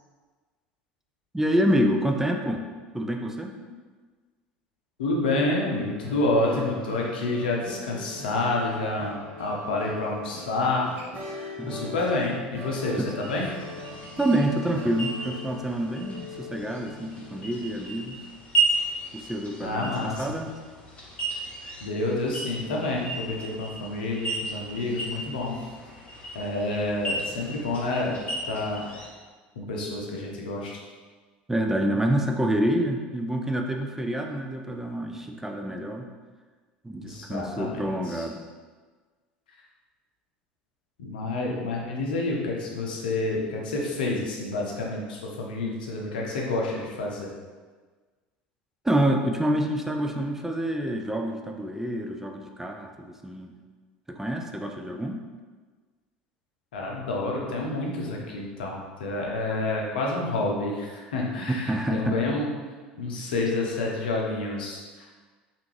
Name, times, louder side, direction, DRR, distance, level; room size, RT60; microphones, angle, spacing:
voice 1, 1.3-2.6 2.9-3.5 11.6-11.9 12.9-13.1 14.2-18.2 19.1-20.5 31.5-36.1 36.8-38.4 48.8-53.5 54.1-55.2 61.7-62.4, right 1 dB, 10° right, 3 dB, 0.4 m, -27 dB
voice 2, 5.0-10.8 11.2-13.5 19.6-20.3 21.8-25.6 26.3-28.2 28.5-28.8 29.6-30.8 37.0-38.3 41.0-47.3 56.7-62.5 62.9-65.2, left 2 dB, 80° left, -1 dB, 0.6 m, -29 dB
sound 1, 5.5-17.7, left 1 dB, 45° right, 0.7 m, -41 dB
sound 2, 13.2-29.1, right 3 dB, 30° left, 1.1 m, -34 dB
3.4 x 2.5 x 3.2 m, 1.4 s
hypercardioid pair, 75°, 5 cm